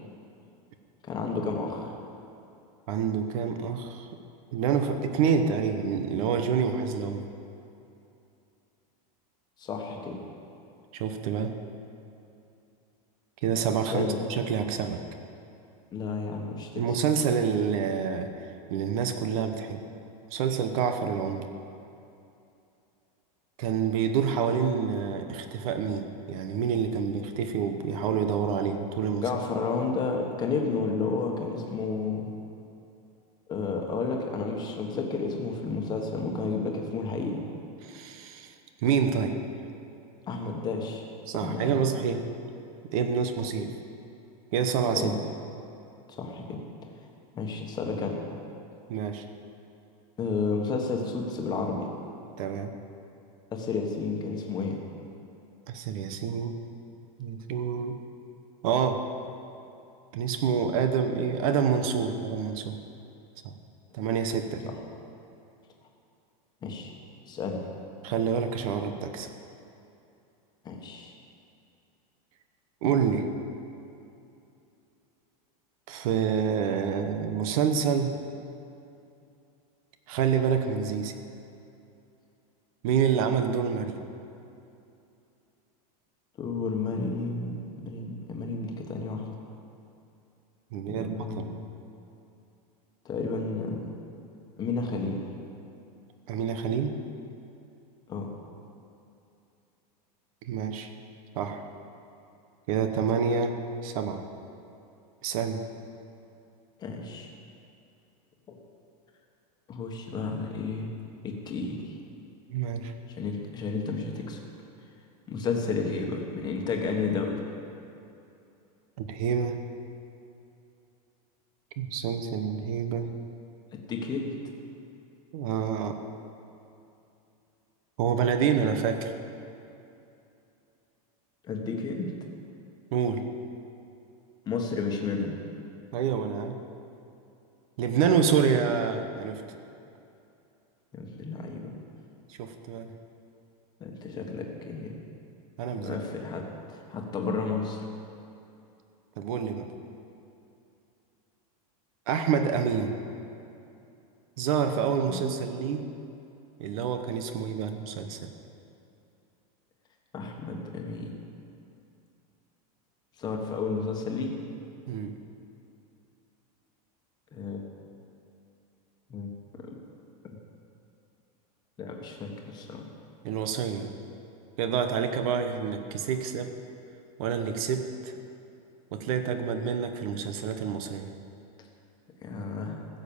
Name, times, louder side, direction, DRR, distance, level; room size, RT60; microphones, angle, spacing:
voice 1, 1.0-1.9 9.6-10.2 13.9-14.2 15.9-16.8 29.2-32.3 33.5-37.4 40.3-41.0 41.4-41.7 44.9-45.2 46.1-46.6 47.3-48.2 50.2-51.9 53.5-54.8 64.7-64.8 66.6-66.9 67.2-67.6 70.6-71.1 86.4-89.3 90.9-91.6 93.0-93.9 94.6-95.2 98.1-98.3 106.8-107.3 108.5-108.6 109.7-110.9 111.2-111.9 113.2-114.4 115.3-117.4 123.7-124.4 131.4-132.1 134.4-135.3 140.9-141.8 143.8-145.0 145.8-147.8 155.1-155.2 160.1-161.2 163.2-164.3 167.3-167.6 169.1-169.3 171.8-172.9 182.2-182.8, left 4 dB, 20° left, 2 dB, 1.3 m, -31 dB
voice 2, 2.9-4.1 4.5-7.3 10.9-11.5 13.4-15.0 16.7-18.3 18.7-19.8 20.3-21.5 23.6-29.2 37.8-38.5 38.8-39.3 41.3-42.3 42.9-43.7 44.5-45.1 48.9-49.2 52.4-52.7 55.7-56.6 57.2-58.0 58.6-59.0 60.1-62.8 63.4-63.5 63.9-64.7 68.0-69.3 72.8-73.3 75.9-78.1 80.1-81.1 82.8-84.0 90.7-91.5 96.3-96.9 100.4-100.9 101.3-101.6 102.7-104.2 105.2-105.6 112.5-112.9 119.0-119.6 121.8-123.1 125.3-126.0 128.0-129.1 132.9-133.2 135.9-136.5 137.8-139.4 142.3-142.9 145.6-146.0 149.2-149.7 152.1-153.0 154.4-155.8 156.6-158.3 164.9-165.1 173.2-173.9 174.6-176.5 177.2-178.1 178.9-181.1, right 7 dB, 60° right, 7 dB, 1.1 m, -27 dB
15.5 x 6.6 x 7.1 m, 2.7 s
supercardioid pair, 165°, 20 cm